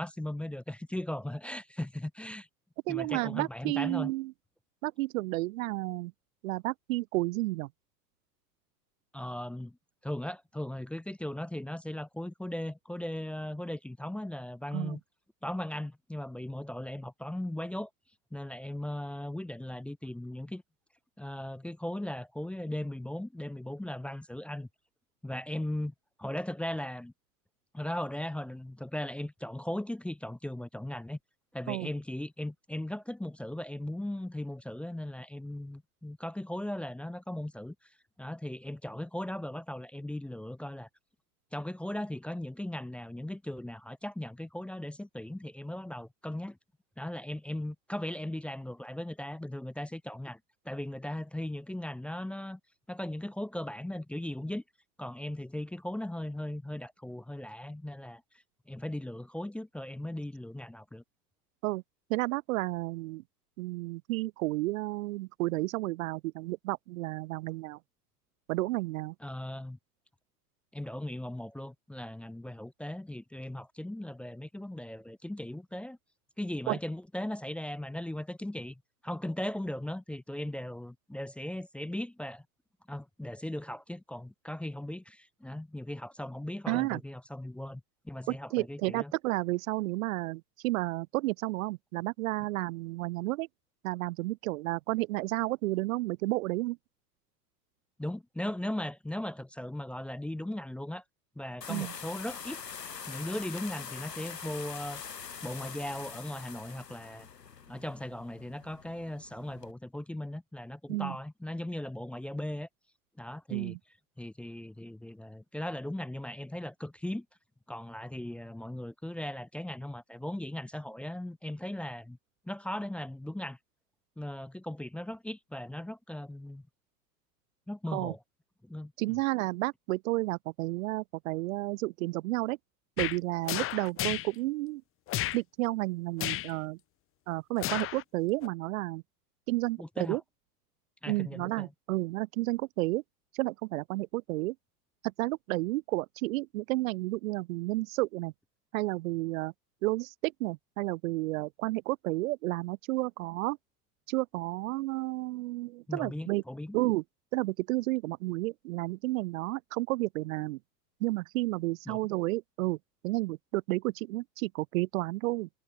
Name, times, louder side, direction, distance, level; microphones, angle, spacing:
voice 1, 0.0-2.5 2.9-4.1 9.1-9.8 10.0-15.0 15.4-17.9 18.3-20.6 21.2-24.7 25.2-25.9 26.2-27.1 27.7-31.2 31.5-37.7 38.2-40.9 41.5-46.6 47.0-50.4 50.6-52.6 52.9-54.6 55.0-58.2 58.7-61.0 69.2-69.8 70.7-76.0 76.4-82.4 82.9-89.1 98.0-101.0 101.4-102.6 103.1-105.0 105.4-107.3 107.7-112.7 113.2-113.8 114.2-117.3 117.7-122.2 122.5-123.6 124.2-126.7 127.7-128.2 128.6-129.2 139.8-140.2 141.0-141.7 155.9-156.8 161.9-162.0, left 1 dB, 5° left, 0.5 m, -38 dB
voice 2, 2.9-4.3 4.8-6.1 6.4-7.7 14.7-15.0 31.7-31.9 61.6-61.8 62.1-63.2 63.6-67.8 68.5-69.1 76.7-76.8 86.7-87.0 88.3-93.5 93.8-96.8 101.7-101.9 110.9-111.2 113.5-113.8 127.9-128.1 129.0-132.6 133.0-134.8 135.3-136.8 137.3-139.0 139.5-140.2 141.1-143.0 143.3-144.5 145.0-148.3 148.7-149.5 149.8-153.6 154.1-156.4 156.7-157.0 157.3-160.6 161.0-162.8 163.0-165.5, right 20 dB, 55° right, 0.5 m, -31 dB
sound 1, 101.6-109.7, left 7 dB, 85° left, 1.6 m, -44 dB
sound 2, 133.0-133.2 133.4-134.3 135.1-135.4 136.2-136.5 137.6-138.0 138.4-138.5, left 14 dB, 25° left, 0.8 m, -32 dB
figure-of-eight pair, 85°, 48 cm